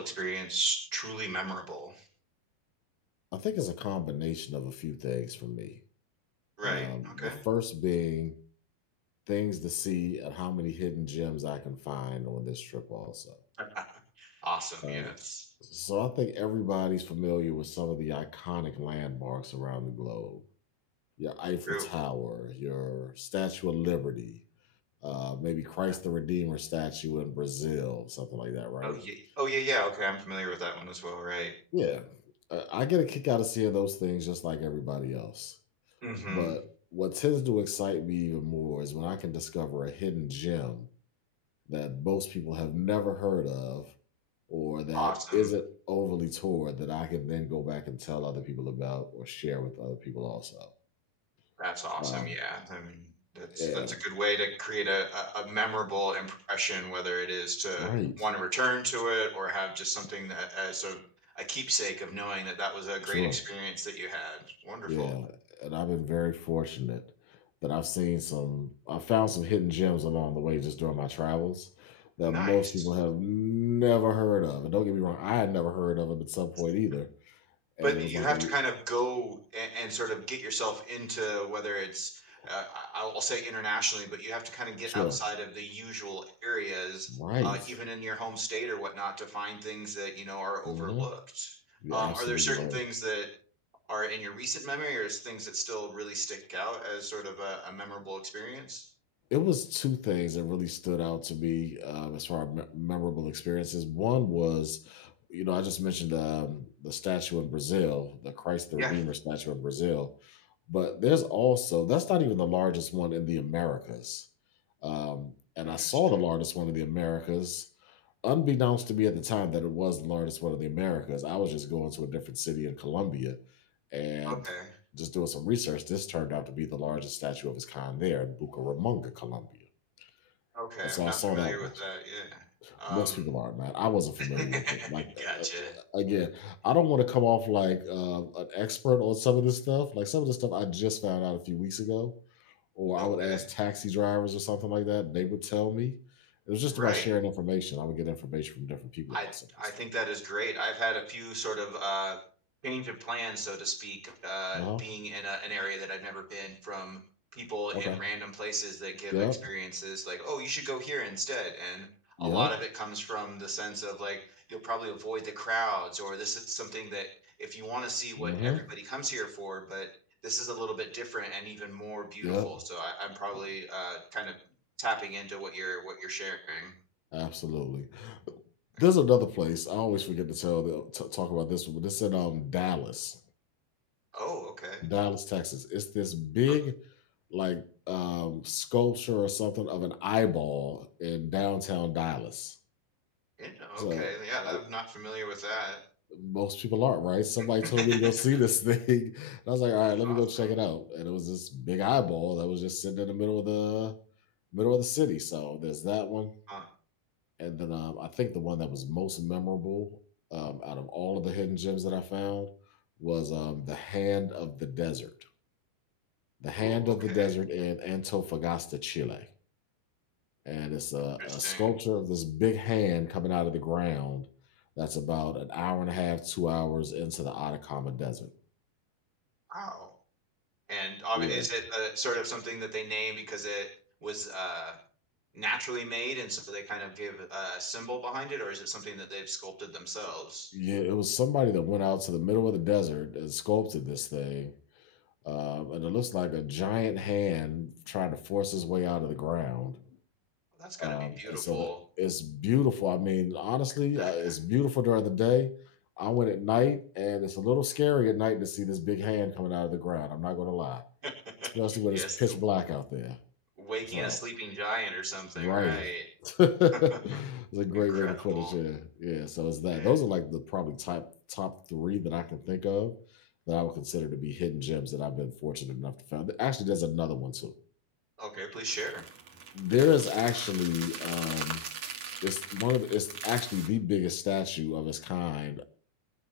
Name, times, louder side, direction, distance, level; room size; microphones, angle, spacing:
voice 1, 0.0-2.1 6.6-7.4 13.7-13.8 14.2-15.5 21.6-21.9 25.8-26.0 28.8-31.5 36.0-36.5 44.9-45.5 51.6-57.9 58.2-61.0 61.3-65.1 72.3-72.9 77.8-87.1 87.4-91.5 91.9-93.3 93.9-98.9 108.7-109.0 115.6-116.0 124.2-124.8 130.5-132.4 132.8-133.3 134.2-135.7 143.0-143.4 146.7-147.1 149.1-152.2 152.6-157.0 157.3-161.9 162.2-164.2 164.5-167.1 167.4-169.9 170.2-174.4 174.8-176.7 184.1-184.8 186.5-186.6 193.4-195.8 197.6-197.9 199.8-200.5 206.5-206.6 216.6-217.3 221.0-221.6 229.5-229.9 230.7-233.7 234.0-234.8 235.3-240.5 250.6-251.8 254.0-254.3 261.0-261.1 261.4-262.4 263.6-266.1 267.7-268.5 269.7-269.9 278.2-279.0, right 1 dB, 25° right, 5.6 m, -35 dB
voice 2, 3.3-5.8 6.6-8.4 9.3-13.4 14.8-15.1 15.6-20.4 21.2-24.4 25.0-29.0 31.7-32.2 32.5-35.6 36.3-36.6 36.9-40.9 41.7-43.9 44.5-50.7 52.0-52.3 53.5-54.0 57.8-58.2 63.1-63.4 64.9-65.3 65.6-67.0 67.6-77.3 77.8-78.5 85.0-85.2 87.1-87.6 90.7-91.1 91.8-92.8 99.3-110.4 110.7-114.3 114.8-117.7 118.2-123.4 123.9-124.4 124.9-129.5 130.8-131.7 132.6-134.6 134.9-142.1 142.8-145.9 146.5-149.2 154.5-154.8 157.7-158.0 159.1-159.4 162.2-162.5 168.2-168.6 172.2-172.6 177.1-178.4 178.8-183.2 184.8-186.8 187.3-192.6 193.8-194.1 194.5-194.6 196.1-204.0 204.5-206.3 207.4-210.0 210.3-212.5 213.0-215.1 216.4-219.3 220.5-224.3 224.8-228.3 231.2-231.4 240.5-244.5 245.3-249.8 250.8-251.7 252.0-255.5 256.0-260.8 261.6-263.2 263.9-264.2 265.4-265.8 266.3-272.9 273.5-277.5 279.5-281.7 282.2-285.6, left 11 dB, 85° left, 3.2 m, -30 dB
sound 1, 278.7-283.7, right 6 dB, 45° right, 2.6 m, -40 dB
29.5 x 11.0 x 3.1 m
omnidirectional pair, 4.9 m